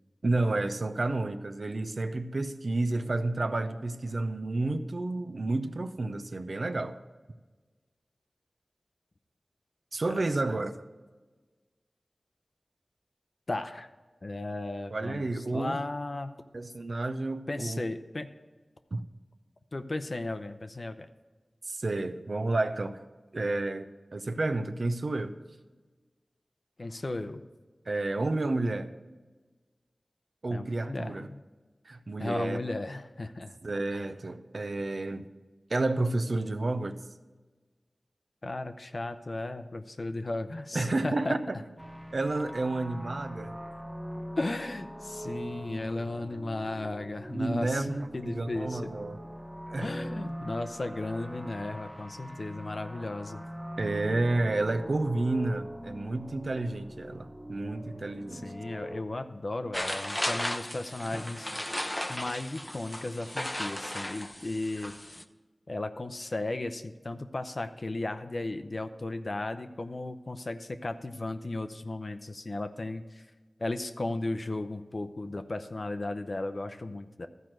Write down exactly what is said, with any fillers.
Não, é, são canônicas. Ele sempre pesquisa, ele faz um trabalho de pesquisa muito, muito profundo, assim, é bem legal. Sua vez agora. Tá. É, Olha aí, vamos outro lá. personagem oculto. Pensei. pe- Eu pensei em alguém, pensei em alguém. Certo, vamos lá então. É, aí você pergunta, quem sou eu? Quem sou eu? É homem ou mulher? É Ou uma criatura? mulher. É uma Mulher, mulher. certo. É, ela é professora de Hogwarts? Cara, que chato, é, professora de Hogwarts. Ela é uma animaga? Sim, ela é uma animaga. Nossa, Minerva que difícil. McGonagall. Nossa, grande Minerva, com certeza, maravilhosa. É, ela é corvina. É muito inteligente ela. Muito inteligente. Sim, eu, eu adoro ela. Para mim, é uma das personagens mais icônicas da franquia, assim. E, e ela consegue, assim, tanto passar aquele ar de, de autoridade, como consegue ser cativante em outros momentos, assim. Ela tem, ela esconde o jogo um pouco da personalidade dela. Eu gosto muito dela.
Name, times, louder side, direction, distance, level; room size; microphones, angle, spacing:
voice 1, 0.2-7.0 9.9-10.7 14.9-15.8 16.5-17.8 18.9-19.0 21.6-23.0 23.3-25.4 27.9-28.9 30.4-31.3 31.9-32.6 33.6-35.3 35.7-37.0 40.7-41.5 42.1-43.5 47.3-49.2 49.7-49.9 53.8-58.5, right 2 dB, 65° right, 0.6 m, -30 dB
voice 2, 13.5-13.9 14.2-16.3 17.5-18.3 19.7-21.1 26.8-27.5 30.5-31.4 32.2-33.6 33.9-34.1 38.4-41.4 44.4-48.9 49.8-53.4 58.3-61.5 62.1-64.9 65.7-73.2 73.6-77.3, left 2 dB, 55° left, 0.6 m, -35 dB
sound 1, 41.8-59.0, equal, 10° right, 0.8 m, -42 dB
sound 2, 59.7-65.2, left 1 dB, 20° left, 0.6 m, -35 dB
13.5 x 4.5 x 6.3 m
wide cardioid pair, 45°, 0 cm